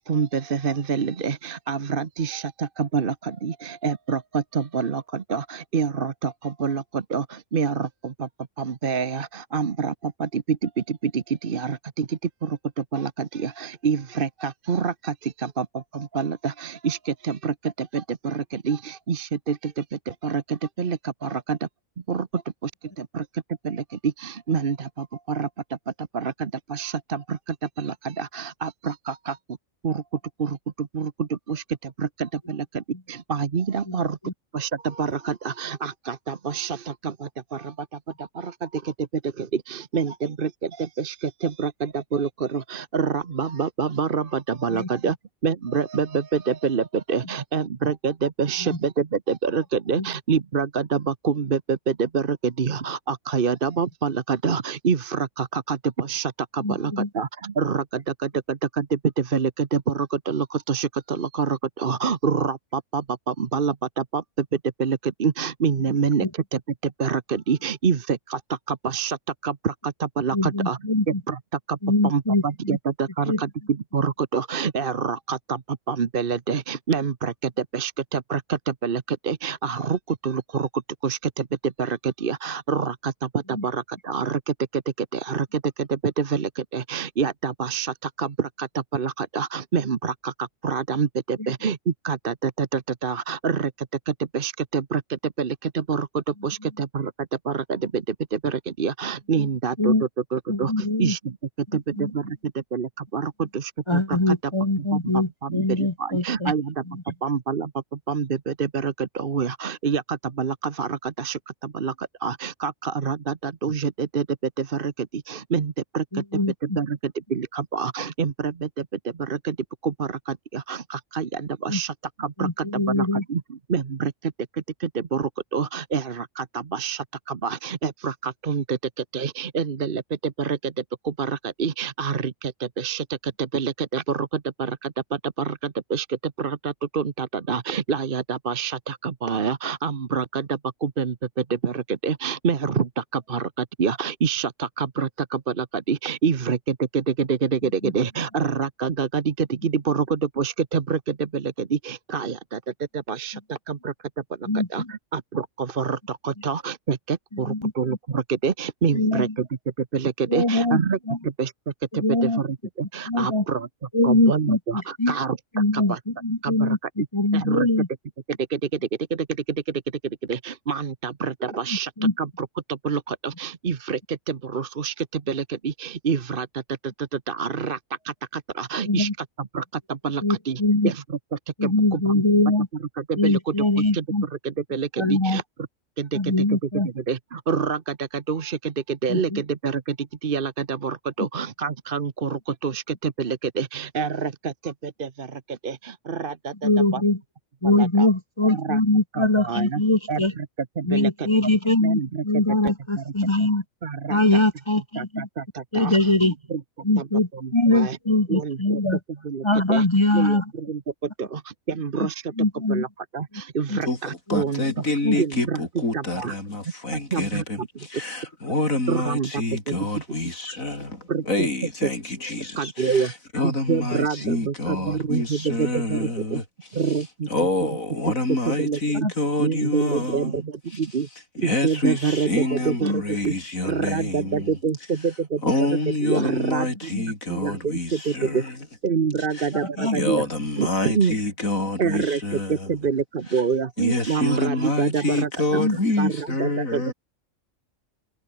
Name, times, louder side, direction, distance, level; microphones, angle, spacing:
voice 1, 0.0-8.3 8.6-21.7 22.1-29.6 29.8-34.2 34.5-45.2 45.4-70.8 71.1-99.9 100.3-104.5 104.8-119.6 119.8-161.0 161.2-163.7 164.0-165.4 165.7-166.0 166.4-167.1 167.3-167.7 168.3-168.8 169.1-171.9 172.2-182.2 183.0-185.4 186.0-197.0 197.6-198.1 198.4-198.8 199.1-199.8 200.1-200.5 200.8-201.5 201.8-203.5 203.8-204.4 205.0-206.1 206.5-206.6 207.0-207.1 207.3-208.0 208.3-208.8 209.1-209.9 210.1-212.3 212.7-212.9 213.1-214.6 215.2-216.3 216.9-217.9 218.9-220.3 221.1-221.5 221.8-221.9 222.6-223.1 223.4-226.4 226.7-227.3 228.1-228.2 228.5-229.1 229.4-231.1 231.4-233.3 233.6-235.4 235.7-236.9 237.3-238.4 238.8-240.3 240.6-241.1 241.8-246.8, right 6 dB, 45° right, 1.1 m, -27 dB
voice 2, 56.6-57.1 66.2-66.3 70.3-71.2 71.8-72.8 73.3-73.4 83.5-83.6 99.4-99.5 99.8-100.0 100.5-101.2 101.9-102.1 103.9-106.5 106.9-107.0 116.1-116.8 121.7-121.8 122.4-123.2 147.8-147.9 154.5-154.9 157.3-157.7 158.9-159.3 160.3-160.8 161.1-161.2 161.9-162.4 163.1-163.4 163.9-165.2 165.5-167.9 171.7-172.1 178.8-179.1 180.2-180.9 181.6-182.7 183.2-184.2 185.0-185.4 186.1-186.9 189.1-189.4 196.6-197.2 197.6-200.3 200.9-203.6 204.1-205.3 205.7-206.3 206.8-209.0 209.4-210.5 212.0-212.1 212.4-212.9 213.7-213.8 214.3-214.7 215.0-215.2 229.0-229.1 232.8-233.0 236.2-236.3 236.9-237.0 239.8-240.1 245.6-245.8, left 2 dB, 20° left, 2.0 m, -22 dB
voice 3, 214.3-226.4 227.3-230.4 231.4-234.5 235.4-238.6 239.3-239.5 239.8-242.8 243.3-243.4 243.8-246.9, left 2 dB, 80° left, 6.4 m, -27 dB
omnidirectional pair, 1.4 m